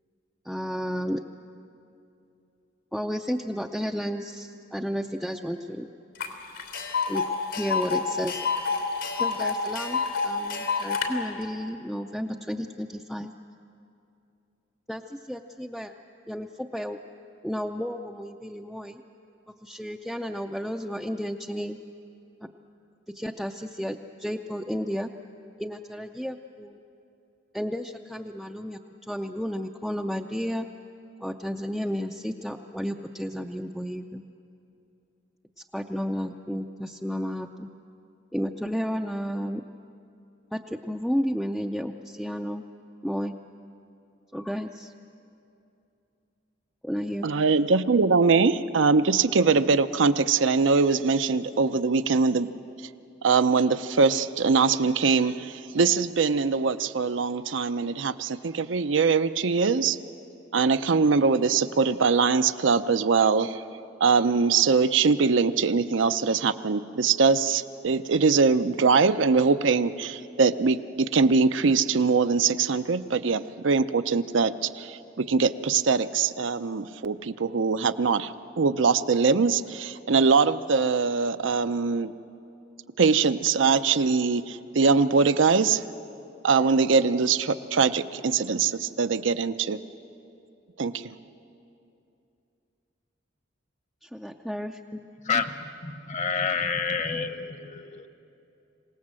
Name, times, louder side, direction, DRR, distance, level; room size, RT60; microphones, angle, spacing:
voice 1, 0.4-1.2 2.9-5.9 7.1-7.2 7.5-8.5 9.2-13.3 14.9-15.9 16.3-17.0 17.4-19.0 19.6-21.8 22.4-22.5 23.1-25.1 25.6-26.8 27.5-30.7 31.2-34.2 35.7-37.7 38.3-39.6 40.5-42.6 43.0-43.4 44.3-44.9 46.8-47.3 94.0-95.4, equal, ahead, 2 dB, 0.4 m, -32 dB
Tick, 6.2-6.3 6.6-11.1, left 5 dB, 85° left, 3.2 m, -28 dB
voice 2, 47.2-52.5 53.2-60.0 60.5-63.6 64.0-78.3 78.6-82.1 83.0-85.8 86.4-89.8 90.8-91.1, right 4 dB, 75° right, 11 dB, 0.6 m, -22 dB
voice 3, 95.2-98.1, left 5 dB, 40° left, 9 dB, 1.0 m, -29 dB
26.0 x 18.0 x 7.6 m, 2.7 s
head